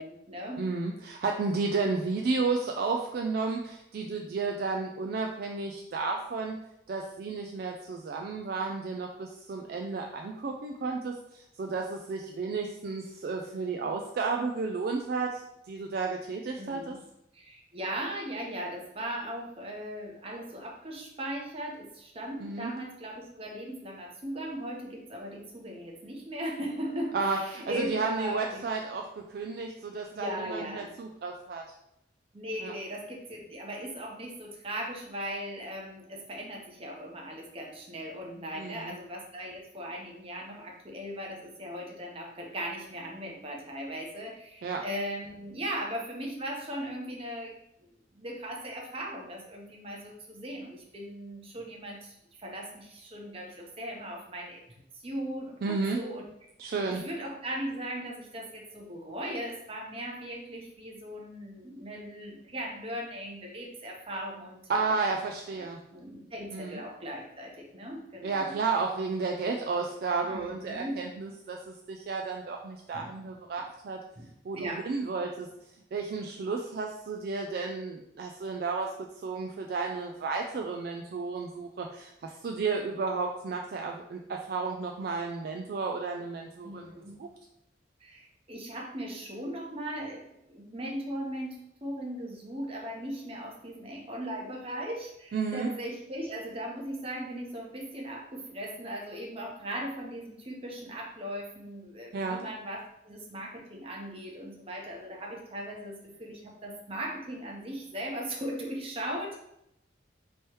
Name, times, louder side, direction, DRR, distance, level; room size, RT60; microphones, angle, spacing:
voice 1, 0.0-0.7 16.6-17.0 17.3-28.6 30.1-30.9 32.3-47.5 47.8-56.3 56.6-65.0 65.5-65.7 65.9-68.6 70.2-71.0 72.9-73.1 74.2-74.3 74.5-74.8 86.6-87.2 88.0-109.4, right 1 dB, 30° right, 0 dB, 0.8 m, -38 dB
voice 2, 0.6-6.6 6.9-17.0 22.4-22.7 27.1-31.6 32.6-32.7 38.5-38.9 44.6-44.8 55.6-56.0 56.6-57.0 64.7-65.8 66.5-66.8 68.2-74.0 74.4-75.5 75.9-78.9 79.2-86.9 87.2-87.3 95.3-95.7 102.1-102.4, right 4 dB, 55° right, 2 dB, 0.3 m, -32 dB
3.1 x 3.0 x 4.6 m, 0.81 s
head